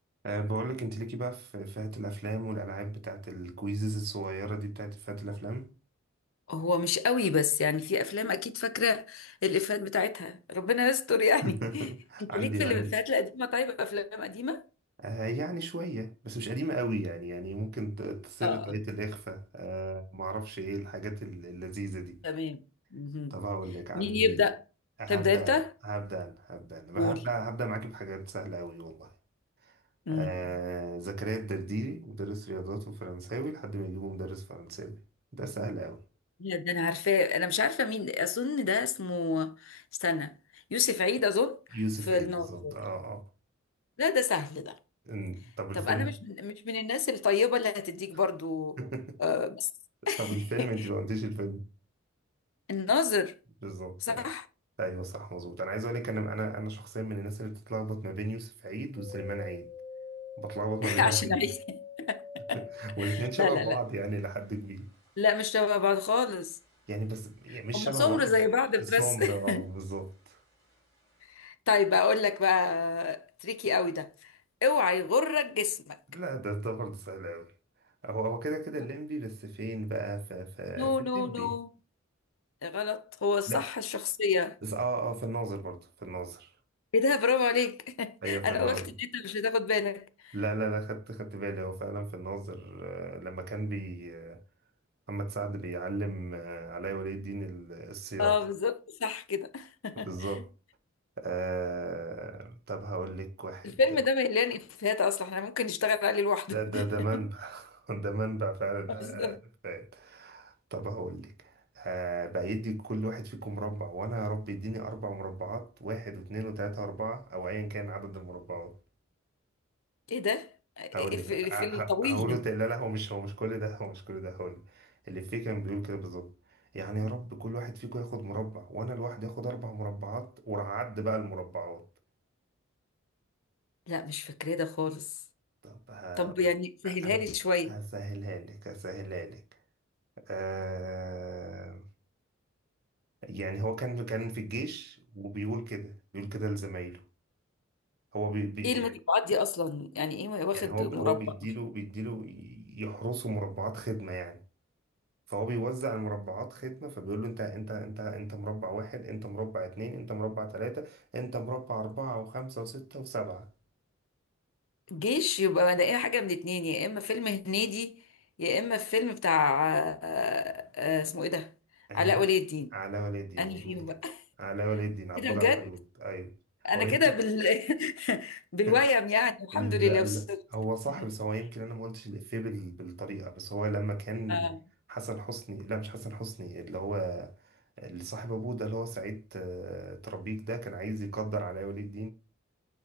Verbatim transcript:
أه بقول لك انت ليكي بقى في فئة الافلام والالعاب بتاعت الكويزز الصغيره دي بتاعت فئة الافلام. هو مش قوي، بس يعني في افلام اكيد فاكره الافيهات بتاعتها، ربنا يستر يعني. انت ليك في عندي عندي الافيهات القديمه؟ طيب افلام قديمه. أه يعني شويه بس مش قديمه قوي، يعني يعني ممكن ت- تصل اه، لغايه الاخفاء، أه معرفش ايه الحاجات الل- اللذيذه دي. تمام. طب مهم. هقول لك مين عندي. يبدا؟ تبدا انت. هبدا هبدا أنا هبدا أنا قول. هبدا هبدا معاكي بحاجات سهله قوي والله. مم. أه زكريا الدرديري مدرس رياضات وفرنساوي لحد ما يجيبوا مدرس فرنساوي. ده سهل قوي. لا، ده انا عارفاه، انا مش عارفه مين، اظن ده اسمه، استنى، يوسف عيد اظن. يوسف في عيد بالظبط، اه الناظر. اه. لا ده سهل ده. أمم، طب طب انا مش الفيلم. من مش من الناس الطيبه اللي هتديك برضو. آه بس. طب الفيلم انت ما قلتيش الفيلم. الناظر. بالظبط اه. صح. ايوه صح مظبوط. انا عايز اقول لك انا انا انا شخصيا من الناس اللي بتتلخبط ما بين يوسف عيد وسليمان عيد. بتلخبط ما بينهم عشان اعيش. جدا. والاثنين لا شبه لا لا. بعض يعني لحد كبير. لا مش شبه بعض خالص. يعني بس يعني مش هم شبه سمر بعض. زي بعض بس. السمر اه بالظبط. طيب اقول لك بقى تريكي قوي ده. اوعى يغرك جسمك. لا ده ده برضه سهل قوي. هو هو كده كده الليمبي، بس فين بقى في نو في في نو نو. الليمبي. غلط، هو لا الصح الشخصية. بس اه اه في الناظر، برضه في الناظر. ايه ده، برافو عليك. ايوه في انا قلت ان الناظر. انت مش هتاخد بالك. لا لا لا خدت خدت بالي، هو فعلا في الناظر. آه، لما كان بي آه، محمد سعد بيعلم آه، علاء ولي الدين ال- اه الصياعة. بالظبط، صح كده. بالظبط. آه طب هقول لك الفيلم واحد. ده مليان افيهات اصلا، احنا ممكن نشتغل عليه لوحده. ده ده ده منبع. ده منبع فعلا. آه، بالظبط. فعلا. طب هقول لك. آه بيدي كل واحد فيكم مربع، وانا يا رب يديني اربع مربعات، واحد واثنين وثلاثة اربعة او ايا كان عدد المربعات. ايه ده؟ هقول لك في في ه- الطويل هقوله ده. تاني. لا لا هو مش هو مش كل ده، هو مش كل ده هقول لك. اللي فيه كان بيقول كده بالظبط. يعني يا رب كل واحد فيكم ياخد مربع، وانا لوحدي ياخد اربع مربعات، وراح عد بقى المربعات. لا مش فاكراه ده خالص. طب طب ه- يعني سهلها لي ه- شوية. هسهلها لك هسهلها لك. آه يعني هو كان كان في الجيش وبيقول كده، بيقول كده لزمايله. هو بي ايه بي المربعات دي اصلا؟ يعني ايه يعني واخد هو هو مربع؟ بيديله بيديله يحرسه مربعات خدمة يعني. فهو بيوزع المربعات خدمة، فبيقول له انت انت انت انت مربع واحد، انت مربع اتنين، انت مربع تلاتة، انت مربع اربعة وخمسة وستة وسبعة. جيش يبقى ده ايه؟ حاجة من اتنين، يا اما فيلم هنيدي، يا اما الفيلم بتاع آه، آه، اسمه ايه ده، علاء ولي ايوه الدين. علاء ولي الدين انا فيهم مظبوط. بقى. علاء ولي الدين ايه ده عبود على بجد؟ الحدود ايوه. هو انا كده يمكن. بال بالويم يعني، الحمد لله لا لا وصلت. هو صح، بس هو يمكن انا ما قلتش الافيه بال- بالطريقة. بس هو لما كان آه. حسن حسني، لا مش حسن حسني، اللي هو اللي صاحب ابوه ده، اللي هو سعيد آه، ترابيك، ده كان عايز يقدر علاء ولي الدين.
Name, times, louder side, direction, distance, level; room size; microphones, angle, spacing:
voice 1, 0.2-5.7 11.4-12.9 15.0-22.2 23.3-24.4 25.0-25.5 25.8-29.1 29.6-29.7 30.1-35.0 35.3-36.0 41.7-43.2 45.1-46.1 48.8-49.2 50.2-51.6 53.6-54.2 54.8-59.7 60.4-61.5 62.5-64.9 66.9-68.2 68.8-70.4 76.1-77.5 78.0-81.6 83.5-83.6 84.6-86.5 88.2-88.9 90.3-94.4 95.1-98.4 100.0-100.5 101.2-103.8 106.5-109.4 109.6-118.8 120.9-126.3 126.7-131.8 135.6-136.3 136.8-137.2 137.7-139.4 140.2-141.8 143.2-147.0 148.1-148.9 150.5-154.4 155.3-163.5 171.9-172.2 172.7-174.0 174.4-176.3 176.7-177.0 178.7-178.8 179.5-180.2 180.5-184.5 184.9-192.1, right 2 dB, 50° right, 1.1 m, -35 dB
voice 2, 6.5-11.9 12.3-14.6 18.4-18.6 22.2-22.6 22.9-23.4 23.9-24.6 25.1-25.7 26.9-27.2 30.1-30.3 36.4-40.3 40.7-41.6 42.1-42.7 44.0-44.7 45.8-46.1 46.4-48.8 49.2-49.7 50.1-50.3 50.6-50.7 52.7-53.3 54.1-54.4 60.8-61.5 62.0-62.2 62.5-62.6 63.0-63.8 65.2-66.5 67.7-69.6 71.4-74.1 74.6-76.0 80.8-81.7 82.6-84.6 86.9-90.0 98.2-98.7 99.0-100.1 103.8-106.8 109.2-109.4 120.1-120.5 120.8-122.4 133.9-135.0 136.2-137.8 148.6-151.2 164.9-167.9 168.4-171.5 171.9-172.7 173.4-174.2 175.2-175.7 176.6-180.4 184.3-184.6, left 5 dB, 85° left, 0.7 m, -28 dB
sound 1, 59.0-68.4 68.6-69.5 69.8-70.8 71.2-71.3, left 3 dB, 15° left, 4.2 m, -46 dB
9.5 x 4.6 x 2.9 m
head